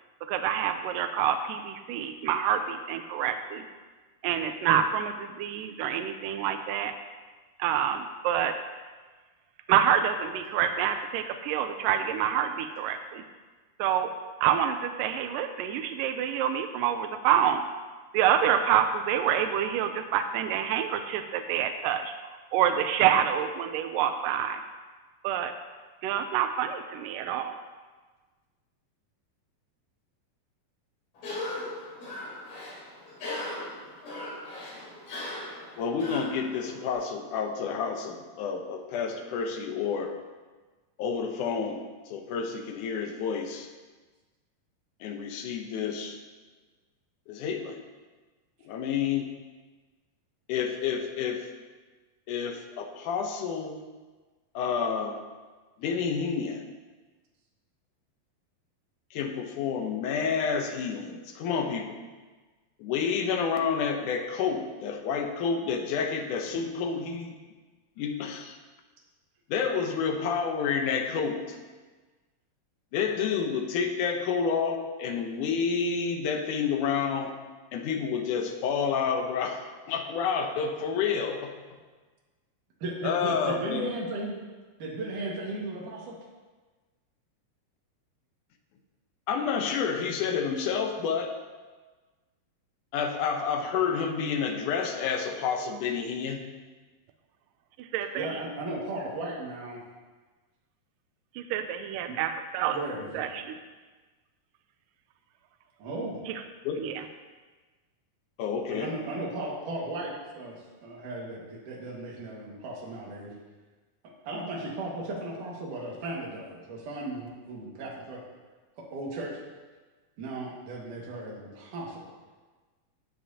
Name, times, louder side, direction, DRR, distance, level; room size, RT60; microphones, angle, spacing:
voice 1, 0.3-3.6 4.2-6.9 7.6-8.5 9.7-13.2 13.8-14.1 14.4-17.6 18.1-22.1 22.5-24.6 25.2-25.5 26.0-27.6 97.8-98.3 101.4-102.8 103.1-103.5 106.3-106.4 106.8-107.1, right 9 dB, 80° right, 7 dB, 2.1 m, -27 dB
Cough, 31.1-36.9, left 1 dB, 90° left, 5.2 m, -38 dB
voice 2, 35.8-40.1 41.0-41.8 42.1-43.7 45.0-46.2 47.3-47.8 48.7-49.3 50.5-51.5 52.3-53.7 54.6-55.2 55.8-56.6 59.1-62.0 62.8-67.4 68.0-68.6 69.5-71.6 72.9-77.3 77.7-81.5 83.0-83.9 89.3-91.3 92.9-96.5 106.6-106.8 108.4-108.9, left 6 dB, 70° left, 4 dB, 2.1 m, -29 dB
voice 3, 82.8-84.4 84.8-86.1 98.1-99.8 102.1-102.2 102.7-103.3 105.8-106.2 108.7-113.3 114.2-118.2 118.9-119.4 120.2-122.1, right 2 dB, 65° right, -3 dB, 3.2 m, -36 dB
16.5 x 7.5 x 2.8 m, 1.3 s
omnidirectional pair, 4.1 m